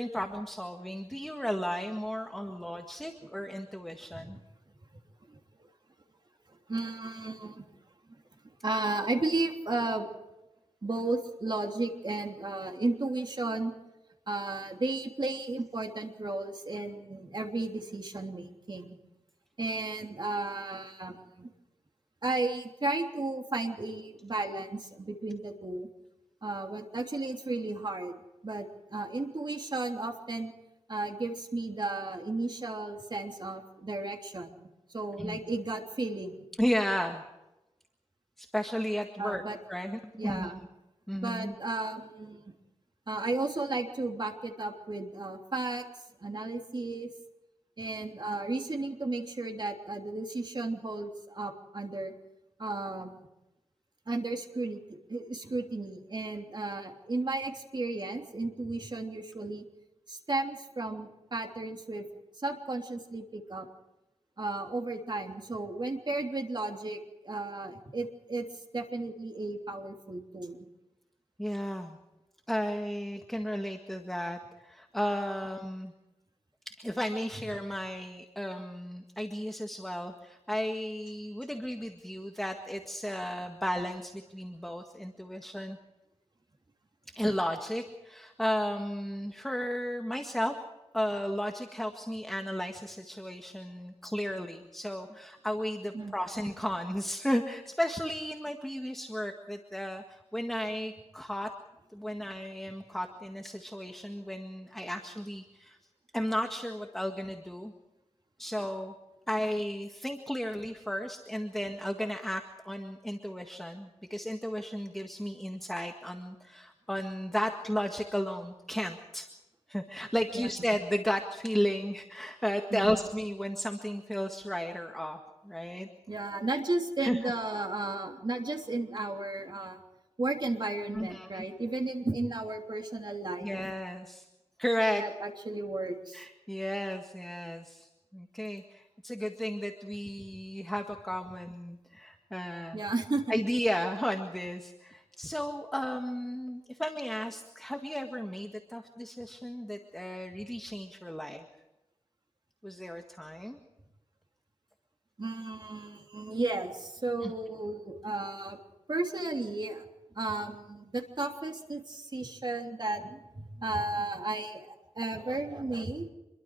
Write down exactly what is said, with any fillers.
In problem solving, do you rely more on logic or intuition? Mm, uh, I believe uh, both logic and uh, intuition uh, they play important roles in every decision making, and um, I try to find a balance between the two, uh, but actually it's really hard. But uh, intuition often uh, gives me the initial sense of direction, so like a gut feeling. Yeah, especially at Uh, work, but right? yeah, but Mm-hmm. um, uh, I also like to back it up with uh, facts, analysis, and uh, reasoning to make sure that uh, the decision holds up under um, under scrutiny, scrutiny. And uh, in my experience, intuition usually stems from patterns we've subconsciously pick up uh, over time. So when paired with logic, uh, it, it's definitely a powerful tool. Yeah, I can relate to that. Um, if I may share my um, ideas as well, I would agree with you that it's a balance between both intuition and logic. Um, for myself, uh, logic helps me analyze a situation clearly. So I weigh the pros and cons, especially in my previous work. That uh, when I caught, when I am caught in a situation when I actually am not sure what I'm gonna do, so I think clearly first, and then I'm gonna act on intuition because intuition gives me insight on on that logic alone can't. Like you Yeah. said, the gut feeling uh, tells me when something feels right or off, right? Yeah, not just in the uh, not just in our uh, work environment, Mhm. right? Even in, in our personal life, Yes, correct. that actually works. Yes, yes. Okay. It's a good thing that we have a common uh, Yeah. idea on this. So, um, if I may ask, have you ever made a tough decision that uh, really changed your life? Was there a time? Mm, yes. So, uh, personally, um, the toughest decision that uh, I ever made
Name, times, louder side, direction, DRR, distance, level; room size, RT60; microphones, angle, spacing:
voice 1, 0.0-4.4 35.2-35.4 36.6-37.2 38.4-39.4 39.7-40.5 41.1-41.5 71.4-72.0 72.5-75.9 76.7-85.8 87.2-90.6 90.9-101.5 101.9-105.8 106.1-107.7 108.4-108.9 109.3-119.3 119.7-125.9 127.0-127.3 130.9-131.5 133.4-134.2 134.6-135.0 136.1-142.8 143.3-151.4 152.6-153.6 157.2-157.3, equal, ahead, 3 dB, 1.8 m, -34 dB
voice 2, 6.7-7.6 8.6-10.1 10.8-13.7 14.3-19.0 19.6-21.5 22.2-25.9 26.4-28.1 28.4-30.5 30.9-34.7 34.9-36.4 39.2-39.6 40.2-40.6 41.2-42.5 43.1-45.8 46.2-47.1 47.8-52.1 52.6-53.2 54.1-59.6 60.1-62.0 62.4-63.7 64.4-67.0 67.2-68.5 68.7-70.7 95.9-96.2 120.3-120.5 122.7-122.9 126.1-129.8 130.2-133.6 135.0-136.3 142.7-143.4 155.2-158.6 158.9-159.9 160.1-164.7 164.9-166.1, right 2 dB, 40° right, 3 dB, 3.2 m, -34 dB
26.5 x 22.5 x 4.9 m, 0.97 s
wide cardioid pair, 100°, 11 cm